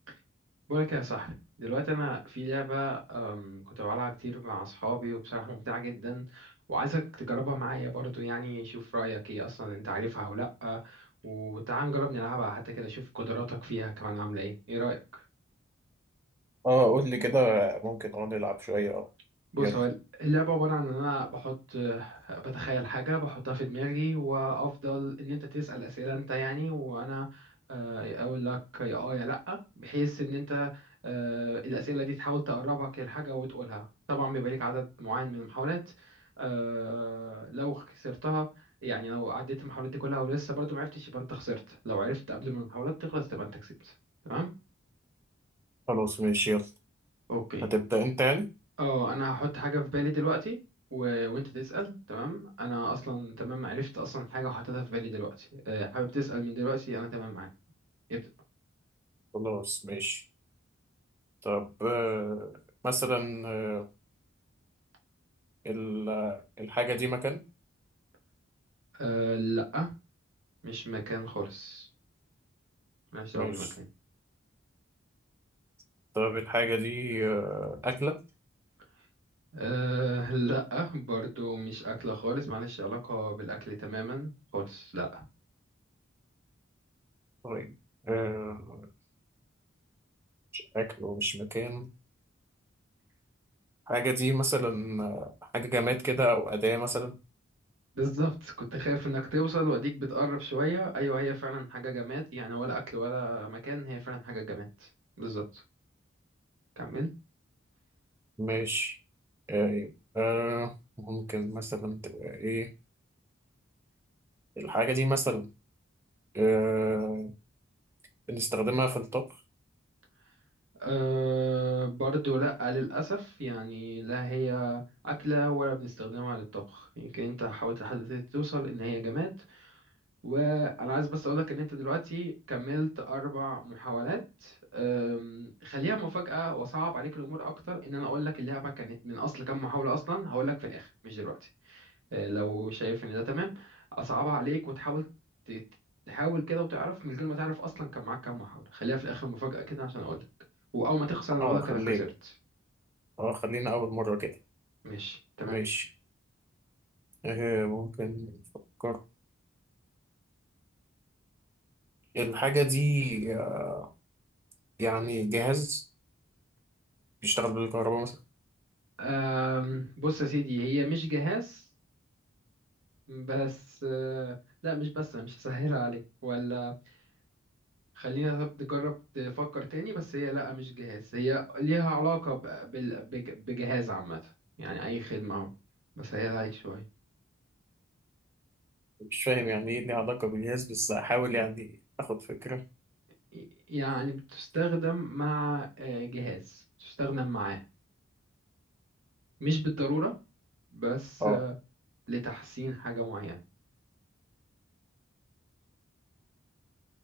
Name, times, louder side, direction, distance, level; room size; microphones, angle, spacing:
voice 1, 0.7-15.2 19.5-19.9 20.2-35.8 36.4-38.5 38.8-43.9 44.3-44.5 47.3-47.7 48.8-50.6 50.9-57.5 58.1-58.2 69.0-69.9 70.6-71.9 73.1-73.9 79.5-85.2 97.9-104.7 105.2-105.4 106.8-107.1 120.8-129.7 130.2-141.3 141.7-145.0 145.5-145.6 146.1-150.2 150.7-152.0 154.8-155.6 169.0-171.6 173.1-174.4 174.6-176.7 178.0-184.2 184.6-185.5 186.0-186.8 193.3-197.6 199.4-200.1 200.7-201.5 202.1-203.4, right 2 dB, 80° right, 0.9 m, -33 dB
voice 2, 16.6-19.1 19.6-19.7 45.9-46.7 47.7-48.5 59.3-60.2 61.4-62.6 62.8-63.8 65.6-67.4 73.3-73.7 76.1-78.2 87.4-87.7 88.1-88.9 90.5-91.9 93.9-97.2 108.4-109.0 109.5-112.7 114.6-115.5 116.3-117.3 118.3-119.3 151.4-152.1 153.2-154.3 155.5-155.9 157.2-158.4 158.8-159.0 162.1-163.9 164.8-165.8 167.2-168.1 189.1-191.7 192.0-192.6 201.2-201.4, right 1 dB, 10° right, 0.4 m, -30 dB
2.4 x 2.1 x 3.3 m
head